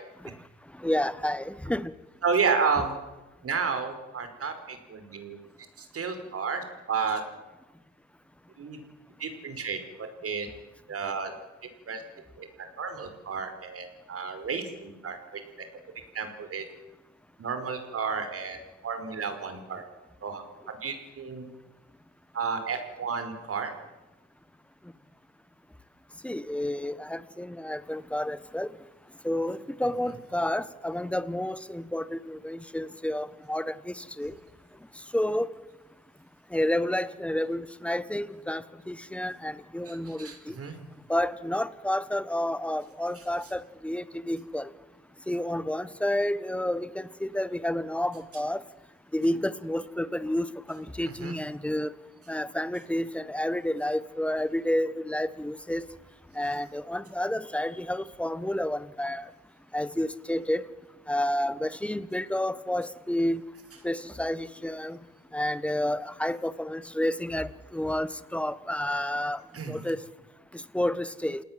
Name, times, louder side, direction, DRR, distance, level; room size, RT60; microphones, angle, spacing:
voice 1, 0.8-1.9 26.2-28.7 29.2-34.3 35.1-35.4 36.5-38.6 38.9-40.5 41.1-44.7 45.3-48.6 49.1-51.9 52.3-55.8 56.4-59.2 59.7-60.6 61.1-63.4 63.8-65.0 65.3-69.4 69.7-70.0 70.7-71.4, left 1 dB, 5° left, 15 dB, 1.3 m, -30 dB
voice 2, 2.2-2.9 3.4-5.4 5.8-7.2 8.6-8.8 9.2-10.5 10.9-11.3 11.9-12.0 12.4-12.5 12.8-15.4 16.1-16.6 17.4-19.8 20.2-21.5 22.3-23.7 39.9-40.8 43.2-43.3 51.2-51.4 69.5-69.8, right 5 dB, 50° right, 7 dB, 5.2 m, -31 dB
28.0 x 19.0 x 7.7 m, 1.1 s
cardioid pair, 90°, 30 cm